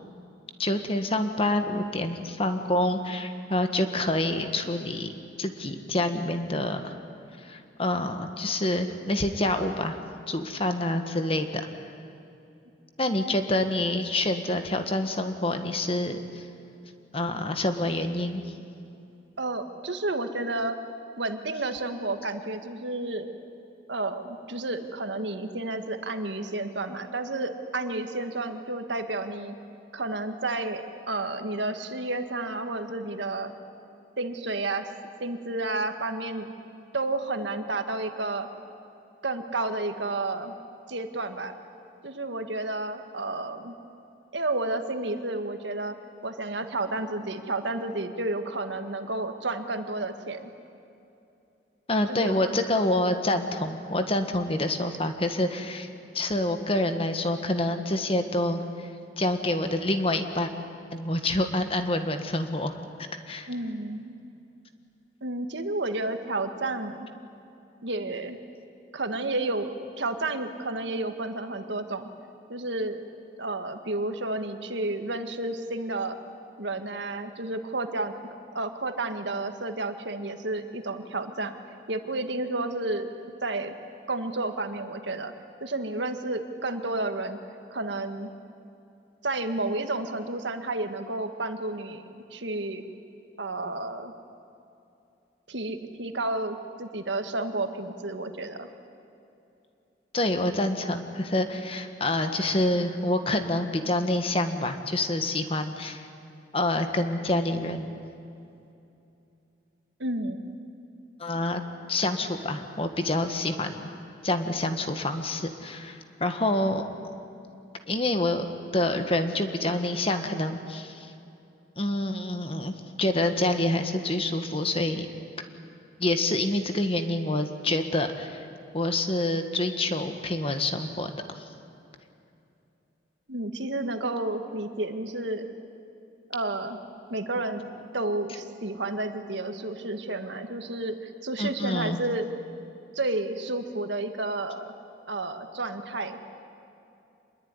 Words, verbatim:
九点上班，五点放工，然后就可以处理自己家里面的，呃，就是那些家务吧，煮饭啊之类的。那你觉得你选择挑战生活，你是呃什么原因？呃，就是我觉得稳定的生活感觉就是呃，就是可能你现在是安于现状嘛，但是安于现状就代表你可能在呃你的事业上啊，或者是你的薪水啊、薪资啊方面都很难达到一个更高的一个阶段吧。就是我觉得呃，因为我的心理是，我觉得我想要挑战自己，挑战自己就有可能能够赚更多的钱，呃，对，我这个我赞同，我赞同你的说法。可是，就是我个人来说，可能这些都交给我的另外一半，我就安安稳稳生活。嗯。嗯，其实我觉得挑战也可能也有挑战，可能也有分成很多种，就是呃，比如说你去认识新的人啊，就是扩交呃扩大你的社交圈也是一种挑战，也不一定说是在工作方面，我觉得就是你认识更多的人，可能在某一种程度上，它也能够帮助你去。呃提提高自己的生活品质，我觉得。对，我赞成。可是，呃，就是我可能比较内向吧，就是喜欢呃跟家里人嗯呃相处吧，我比较喜欢这样的相处方式。然后，因为我的人就比较内向，可能嗯觉得家里还是最舒服，所以也是因为这个原因，我觉得我是追求平稳生活的。嗯，其实能够理解，就是呃，每个人都喜欢在自己的舒适圈嘛，就是舒适圈还嗯，是最舒服的一个呃状态。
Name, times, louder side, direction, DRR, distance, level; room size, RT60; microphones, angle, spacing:
voice 1, 0.6-5.1 5.4-6.9 7.4-10.0 10.3-11.6 13.0-16.4 17.1-18.4 51.9-55.9 56.1-58.9 59.2-60.5 60.9-62.8 63.3-63.5 100.1-106.0 106.5-108.0 111.2-111.6 111.9-113.9 114.2-116.8 117.9-118.4 118.7-121.1 121.8-125.1 126.0-128.4 128.7-131.1 131.4-131.5 141.4-142.0, left 1 dB, 30° left, 7 dB, 1.6 m, -27 dB
voice 2, 19.4-20.7 21.2-23.3 23.9-29.6 29.9-33.5 34.2-34.9 35.2-36.5 36.9-38.5 39.2-40.5 40.9-41.5 42.0-43.8 44.3-46.0 46.2-50.5 52.1-52.4 63.5-64.1 65.2-67.1 67.8-68.4 68.9-69.7 70.0-72.0 72.5-73.1 73.4-76.2 76.6-78.2 78.5-81.5 81.9-83.1 83.4-83.7 84.1-85.3 85.6-87.4 87.7-88.3 89.2-92.0 92.3-92.8 93.4-94.1 95.5-98.7 110.0-110.6 133.3-135.5 136.3-136.8 137.1-142.3 142.9-144.7 145.1-146.2, right 2 dB, 80° right, 7 dB, 1.8 m, -31 dB
26.5 x 21.0 x 9.8 m, 2.7 s
head